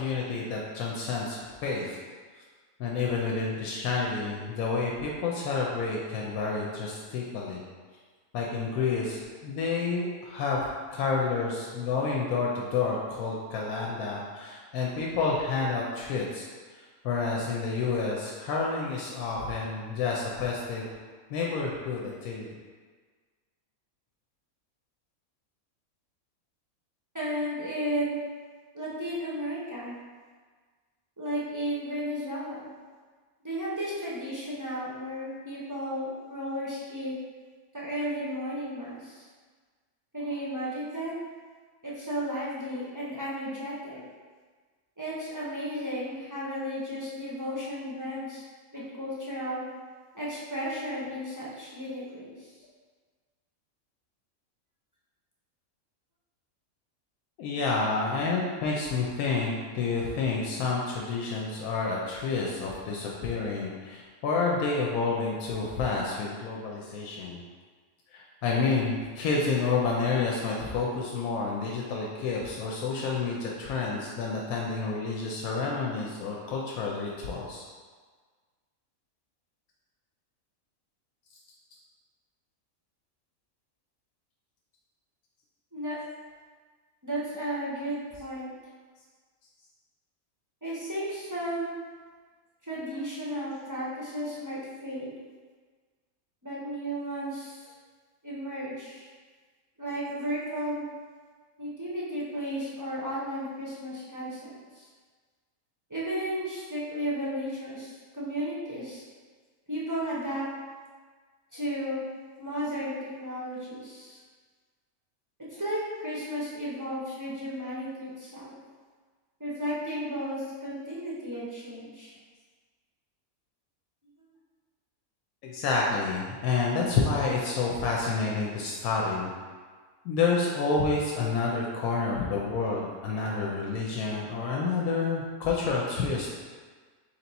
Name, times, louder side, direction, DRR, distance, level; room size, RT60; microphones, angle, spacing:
voice 1, 0.0-2.0 2.8-7.6 8.3-16.5 16.7-20.8 21.3-22.5 57.4-67.4 68.1-77.6 125.4-129.3 130.0-136.3, left 4 dB, 85° left, -2 dB, 1.0 m, -29 dB
voice 2, 27.1-28.2 28.7-29.9 31.2-32.7 33.4-37.2 37.7-39.2 40.1-41.1 41.8-44.0 45.0-48.4 48.7-49.6 50.1-52.5 85.7-86.0 87.0-88.5 90.6-91.7 92.6-95.1 96.4-97.7 98.2-99.1 99.8-100.9 101.6-104.9 105.9-109.0 109.7-110.5 111.5-112.0 112.4-114.2 115.6-118.5 119.4-122.2, equal, 30° right, -8 dB, 0.3 m, -34 dB
3.4 x 2.9 x 4.0 m, 1.5 s
omnidirectional pair, 1.5 m